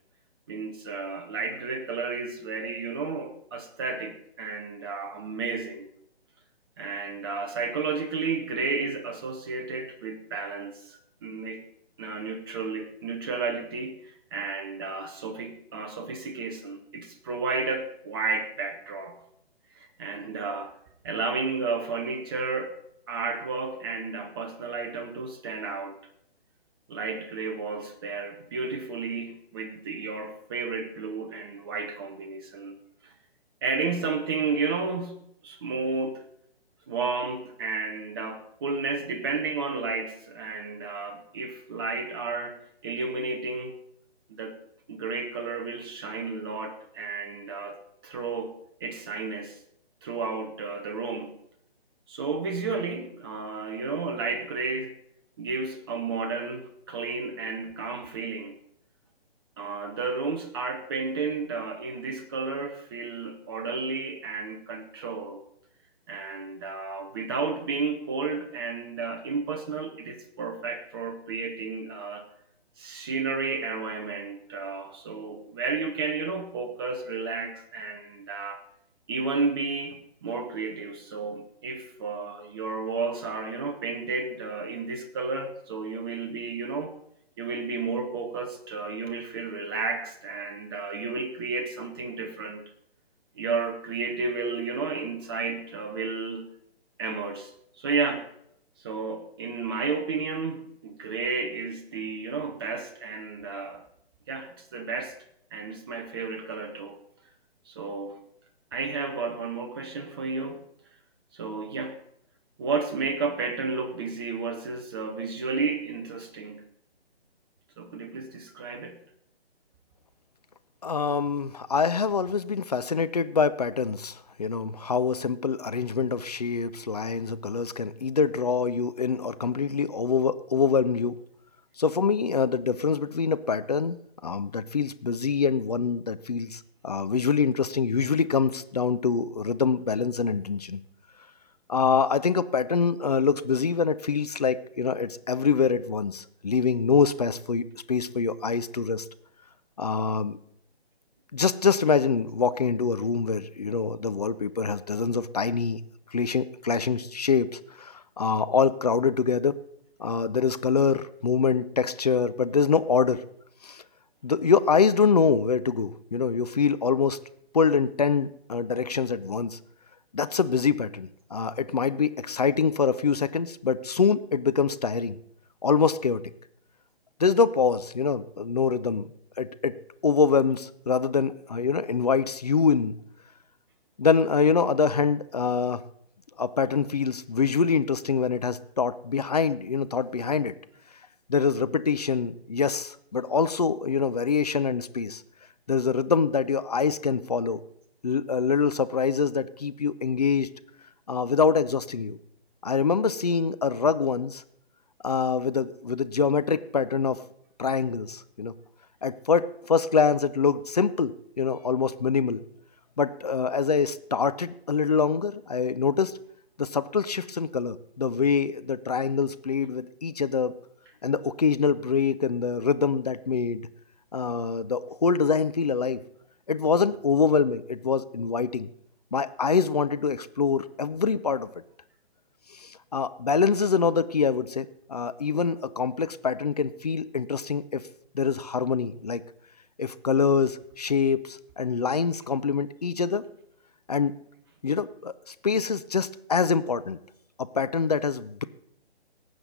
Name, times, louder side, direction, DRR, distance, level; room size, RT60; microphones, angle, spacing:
voice 1, 0.5-5.9 6.8-11.6 12.0-19.2 19.7-20.7 21.0-22.7 23.1-26.0 26.9-32.8 33.0-33.1 33.6-36.2 36.9-43.7 44.4-44.6 44.9-48.6 48.8-49.6 50.0-51.3 52.1-54.9 55.4-58.6 59.6-65.4 66.1-72.3 72.8-78.6 79.1-86.9 87.4-92.6 93.3-96.4 97.0-98.3 98.8-103.8 104.3-105.1 105.5-107.0 107.7-108.2 108.7-110.6 111.3-112.0 112.6-116.6 117.8-119.0, right 4 dB, 25° right, 6 dB, 0.8 m, -32 dB
voice 2, 120.8-131.2 131.8-134.0 134.2-140.8 141.7-149.1 149.8-150.4 151.3-155.8 156.1-159.5 160.0-163.2 163.6-163.8 164.2-167.2 167.5-169.6 170.1-175.2 175.6-176.2 177.2-179.1 179.4-179.7 180.0-183.0 184.0-185.8 186.4-190.5 191.3-195.2 195.7-197.6 198.0-200.5 201.1-202.2 202.6-204.4 205.0-207.2 207.6-208.5 209.0-212.4 213.0-216.1 216.6-220.5 221.0-223.7 224.1-226.0 226.5-228.7 229.1-231.5 232.5-237.8 238.1-239.2 239.8-243.2 243.9-244.1 244.6-247.0 247.4-248.5, left 5 dB, 40° left, 14 dB, 0.5 m, -25 dB
18.5 x 7.8 x 4.0 m, 0.72 s
figure-of-eight pair, 140°, 32 cm